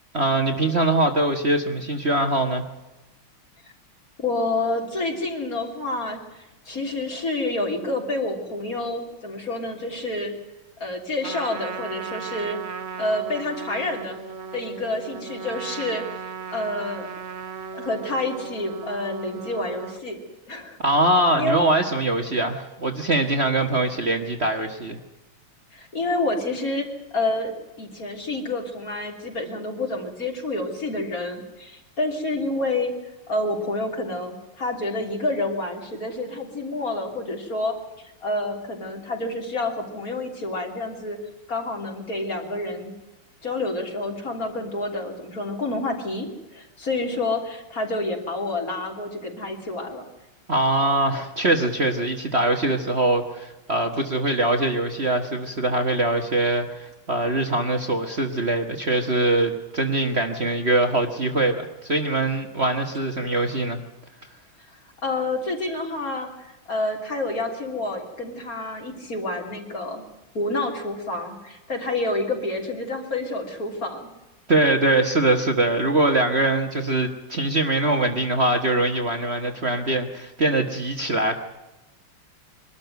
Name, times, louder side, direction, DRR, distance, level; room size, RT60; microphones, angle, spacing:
voice 1, 0.1-2.7 20.8-25.0 50.5-63.8 74.5-81.3, right 2 dB, 35° right, 5 dB, 1.4 m, -22 dB
voice 2, 4.2-6.2 6.7-10.3 10.8-14.2 14.5-16.0 16.5-17.1 17.7-20.2 20.5-20.8 21.4-21.6 23.1-23.3 25.7-27.5 27.8-32.9 33.3-37.8 38.2-41.2 41.5-42.9 43.4-50.0 65.0-70.0 70.3-74.1, left 2 dB, 40° left, 2 dB, 3.7 m, -28 dB
Trumpet, 11.2-20.0, right 6 dB, 50° right, 0.7 m, -36 dB
23.5 x 13.0 x 9.3 m, 1.0 s
omnidirectional pair, 2.4 m